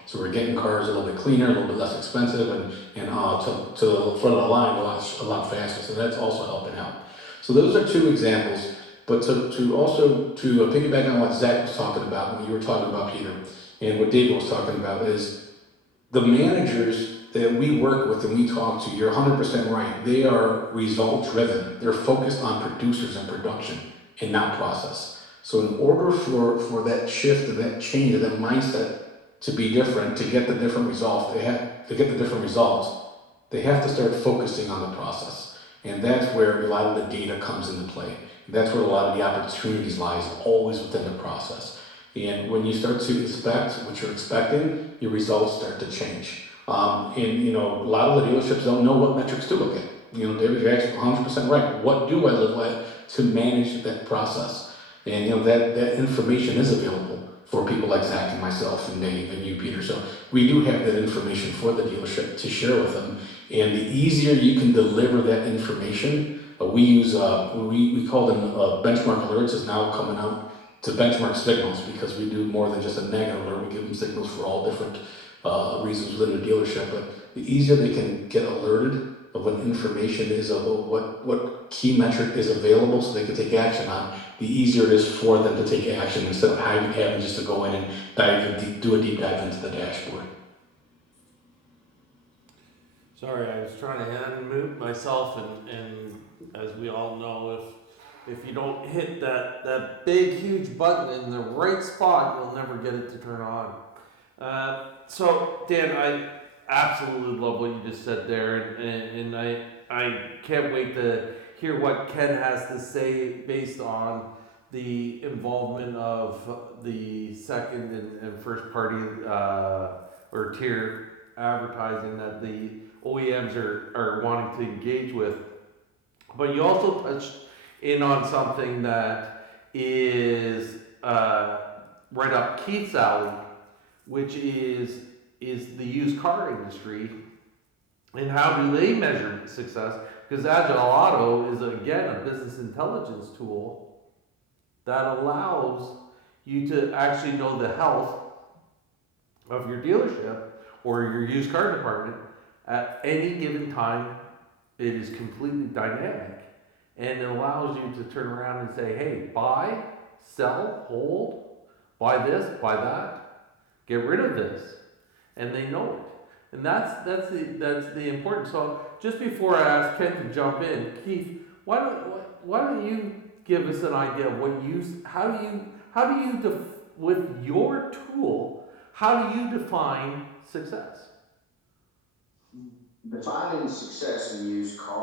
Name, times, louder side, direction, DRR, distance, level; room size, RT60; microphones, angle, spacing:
voice 1, 0.1-15.3 16.1-23.8 24.2-28.9 29.4-31.6 31.9-32.9 33.5-44.7 45.0-49.8 50.1-57.2 57.5-70.4 70.8-79.0 79.3-81.4 81.7-90.2, left 1 dB, 5° left, -5 dB, 0.5 m, -23 dB
voice 2, 93.2-96.2 96.5-97.6 98.0-103.7 104.4-104.8 105.1-106.3 106.7-109.6 109.9-114.2 114.7-119.9 120.3-120.9 121.4-122.7 123.0-125.4 126.3-129.2 129.7-130.8 131.0-131.6 132.1-133.4 134.1-135.0 135.4-137.1 138.1-143.7 144.9-145.8 146.5-148.1 149.5-152.1 152.7-154.1 154.8-156.3 157.0-159.8 160.4-161.3 162.0-163.1 163.9-164.6 165.4-166.0 166.5-171.3 171.7-173.1 173.5-176.6 177.0-178.5 178.9-180.2 180.5-180.8, right 5 dB, 60° right, 3 dB, 0.5 m, -26 dB
voice 3, 183.0-185.0, left 1 dB, 75° left, -6 dB, 1.3 m, -31 dB
3.8 x 2.2 x 2.6 m, 1.0 s
cardioid pair, 90°, 30 cm